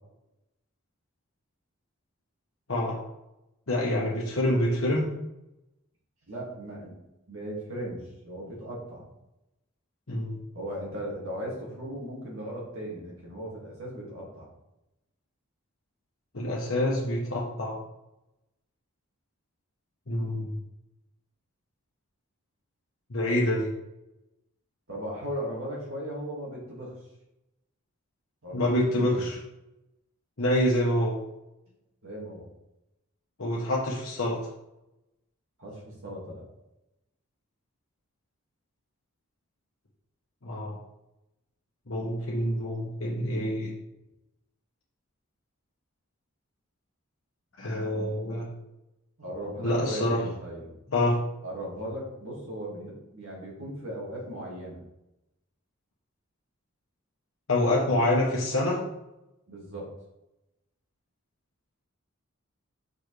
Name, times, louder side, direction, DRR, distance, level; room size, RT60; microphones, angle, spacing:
voice 1, 3.7-5.1 10.1-10.4 16.3-17.8 20.1-20.6 23.1-23.7 28.5-29.4 30.4-31.2 33.4-34.4 40.4-40.8 41.9-43.7 47.6-48.5 49.6-50.2 50.9-51.2 57.5-58.8, left 1 dB, 70° left, -4 dB, 1.1 m, -26 dB
voice 2, 6.3-7.0 7.3-9.1 10.5-14.5 24.9-26.9 28.4-29.2 32.0-32.5 35.6-36.4 49.2-50.8 51.4-54.8 59.5-59.9, equal, 80° right, -4 dB, 2.2 m, -37 dB
7.0 x 5.1 x 3.3 m, 0.91 s
head